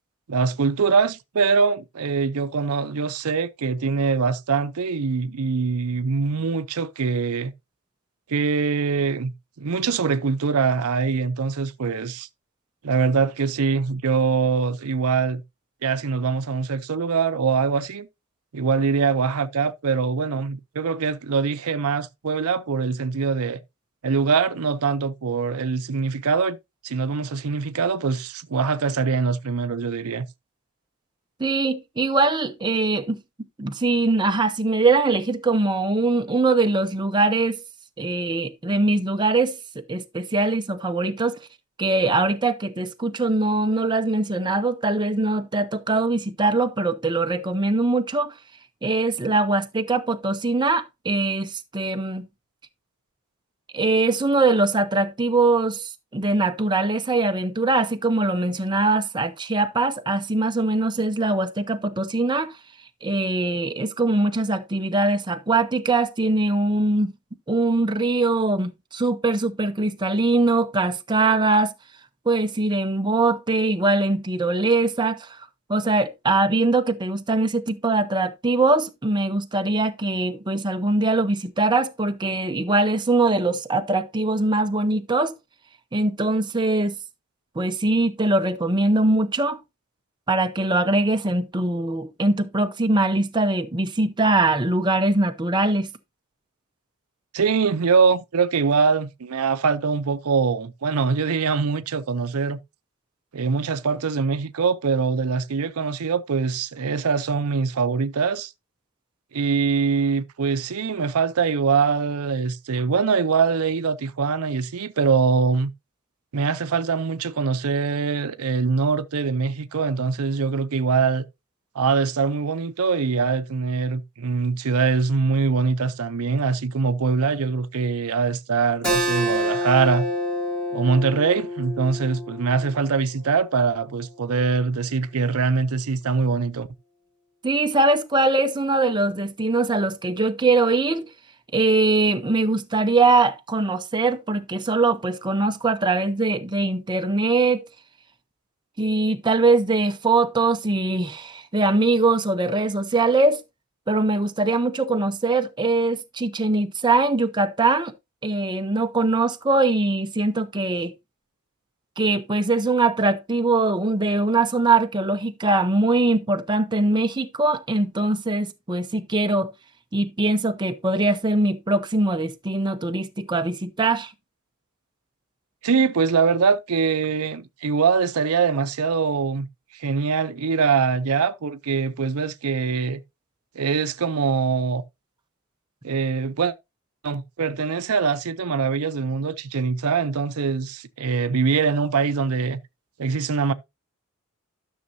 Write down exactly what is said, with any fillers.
las culturas, pero eh, yo, cono- yo sé que tiene bastante y, y mucho que, que, mucho sobre cultura ahí, entonces pues la verdad que sí, yo igual, ya si nos vamos a un sexto lugar o algo así, igual iría a Oaxaca, pero bueno, yo creo que lo dije más Puebla por el sentido de el lugar, no tanto por el significado. Si nos vamos a significado, pues Oaxaca estaría en los primeros, yo diría. Sí, igual, eh, si, ajá, si me dieran a elegir como un, uno de los lugares, eh, de mis lugares especiales o favoritos, que ahorita que te escucho no, no lo has mencionado, tal vez no te ha tocado visitarlo, pero te lo recomiendo mucho, es la Huasteca Potosina. Este, es uno de los atractivos de naturaleza y aventura, así como lo mencionabas a Chiapas, así más o menos es la Huasteca Potosina. Eh, es como muchas actividades acuáticas, tiene un, un río súper, súper cristalino, cascadas, puedes ir en bote, igual en tirolesa. O sea, habiendo que te gustan ese tipo de atractivos, me gustaría que pues algún día lo visitaras porque igual es uno de los atractivos más bonitos. Entonces, pues sí, te lo recomiendo mucho para que lo agregues en tu, en tu próxima lista de visita a lugares naturales. Sí, yo creo que igual me ha faltado un poco, bueno, yo diría mucho conocer eh, muchas partes de México, pero de las que yo he conocido, pues esas son mis favoritas. Y pues sí, me falta igual, este, bueno, igual he ido a Tijuana y así, pero me hace falta mucho conocer el norte de México, entonces yo creo que igual ha de estar muy bonito y ha de tener mm, ciudades muy bonitas también, así como Puebla, yo creo que ha de estar, no sé, Guadalajara o Monterrey, entonces pues me hace falta visitar para pues poder decir que realmente sí está muy bonito. Sí, ¿sabes cuál es uno de los destinos a los que yo quiero ir? Eh, me gustaría conocer porque solo pues conozco a través de, de internet y tal vez de fotos y de amigos o de redes sociales, pero me gustaría mucho conocer es Chichen Itzá en Yucatán. Eh, no conozco y siento que, que pues es un atractivo un- de una zona arqueológica muy importante en México, entonces pues sí quiero y pienso que podría ser mi próximo destino turístico a visitar. Sí, pues la verdad que igual estaría demasiado genial ir allá porque pues ves que es como, eh, bueno, pertenece a las siete maravillas del mundo Chichen Itza, entonces eh, vivir en un país donde existe una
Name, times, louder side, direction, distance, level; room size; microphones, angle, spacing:
voice 1, 0.3-7.5 8.3-12.3 12.8-15.4 15.8-18.1 18.5-23.6 24.0-26.6 26.8-30.3 97.3-102.6 103.3-108.5 109.3-115.7 116.3-121.3 121.7-130.1 130.7-136.7 175.6-179.5 179.7-183.0 183.6-184.8 185.8-186.5 187.0-192.6 193.0-193.5, right 5 dB, 75° right, 0.6 m, -23 dB
voice 2, 31.4-33.2 33.6-37.6 38.0-39.6 39.9-41.4 41.8-48.3 48.8-52.3 53.7-62.5 63.0-67.1 67.5-71.7 72.3-75.4 75.7-85.3 85.9-87.0 87.6-89.6 90.3-95.9 137.4-141.1 141.5-147.7 148.8-153.4 153.9-157.9 158.2-160.9 162.0-169.5 169.9-174.1, right 2 dB, 20° right, 0.6 m, -22 dB
Keyboard (musical), 128.8-134.0, equal, 5° left, 2.4 m, -28 dB
12.5 x 6.3 x 2.7 m
head